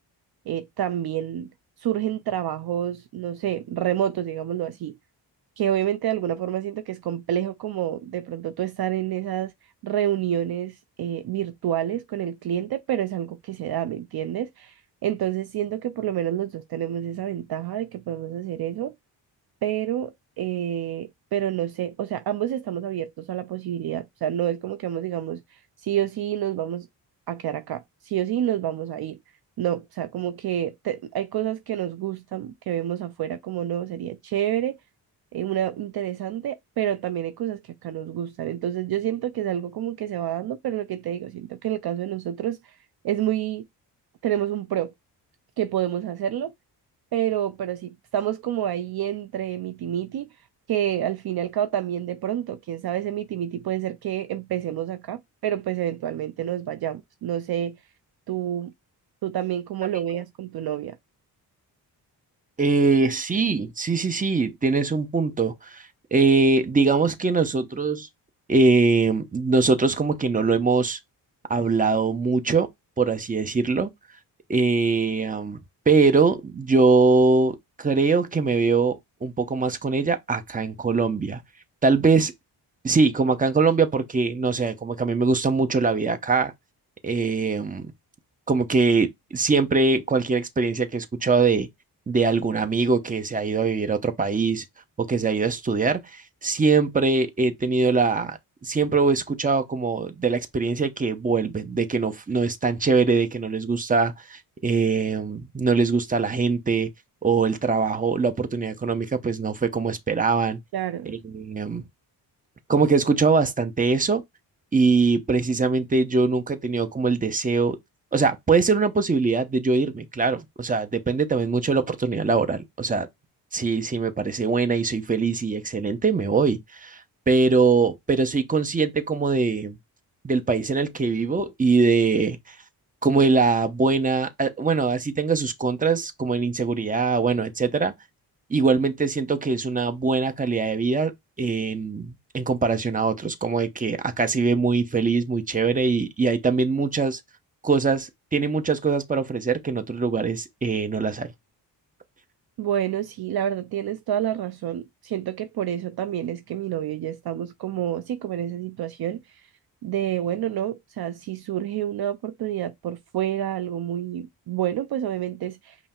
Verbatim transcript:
Eh, también surgen trabajos, no sé, remotos, digámoslo así, que obviamente de alguna forma siento que es complejo como de pronto tú estar en esas reuniones eh, virtuales con el cliente, pero es algo que se da, ¿me entiendes? Entonces siento que por lo menos los dos tenemos esa ventaja de que podemos hacer eso, pero, eh, pero no sé, o sea, ambos estamos abiertos a la posibilidad, o sea, no es como que vamos, digamos, sí o sí nos vamos a quedar acá, sí o sí nos vamos a ir. No, o sea, como que te- hay cosas que nos gustan, que vemos afuera como no, sería chévere, eh, una interesante, pero también hay cosas que acá nos gustan. Entonces yo siento que es algo como que se va dando, pero lo que te digo, siento que en el caso de nosotros es muy, tenemos un pro que podemos hacerlo, pero, pero sí, estamos como ahí entre miti miti, que al fin y al cabo también de pronto, quién sabe, ese miti miti puede ser que empecemos acá, pero pues eventualmente nos vayamos. No sé, tú, tú también cómo lo veas con tu novia. Eh, sí, sí, sí, sí, tienes un punto. Eh, digamos que nosotros, eh, nosotros como que no lo hemos hablado mucho, por así decirlo, eh, am, pero yo creo que me veo un poco más con ella acá en Colombia. Tal vez, sí, como acá en Colombia, porque, no sé, como que a mí me gusta mucho la vida acá. em, Como que siempre cualquier experiencia que he escuchado de de algún amigo que se ha ido a vivir a otro país o que se ha ido a estudiar, siempre he tenido la, siempre he escuchado como de la experiencia de que vuelven, de que no, no es tan chévere, de que no les gusta, eh, no les gusta la gente o el trabajo, la oportunidad económica pues no fue como esperaban. Claro. Eh, Como que he escuchado bastante eso y precisamente yo nunca he tenido como el deseo, o sea, puede ser una posibilidad de yo irme, claro, o sea, depende también mucho de la oportunidad laboral, o sea, si, si me parece buena y soy feliz y excelente, me voy, pero, pero soy consciente como de, del país en el que vivo y de como de la buena, eh, bueno, así tenga sus contras, como en inseguridad, bueno, etcétera. Igualmente siento que es una buena calidad de vida en, en comparación a otros, como de que acá se ve muy feliz, muy chévere y, y hay también muchas cosas, tiene muchas cosas para ofrecer que en otros lugares eh, no las hay. Bueno, sí, la verdad tienes toda la razón. Siento que por eso también es que mi novio y yo estamos como, sí, como en esa situación de, bueno, no, o sea, si surge una oportunidad por fuera, algo muy bueno, pues obviamente es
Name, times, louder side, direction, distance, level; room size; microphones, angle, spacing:
voice 1, 0.5-1.5 1.8-4.9 5.6-9.5 9.8-14.7 15.0-18.9 19.6-25.4 25.8-26.9 27.3-29.2 29.6-34.8 35.3-42.6 43.0-43.7 44.2-44.9 45.6-46.5 47.1-50.3 50.7-57.8 58.3-58.7 59.2-61.0 110.7-111.1 152.6-159.2 159.8-165.8, right 11 dB, 60° right, 0.5 m, -28 dB
voice 2, 62.6-68.1 68.5-71.0 71.5-72.7 73.0-73.9 74.5-81.4 81.8-82.3 82.8-86.5 87.0-87.9 88.5-91.7 92.1-94.6 95.0-98.4 98.6-106.9 107.2-110.6 111.1-111.8 112.7-114.2 114.7-117.8 118.1-123.1 123.5-129.7 130.2-132.6 133.0-137.9 138.5-141.1 141.4-147.2 147.6-151.3, right 4 dB, 20° right, 0.8 m, -22 dB
5.5 x 2.1 x 4.3 m
cardioid pair, 90°, 43 cm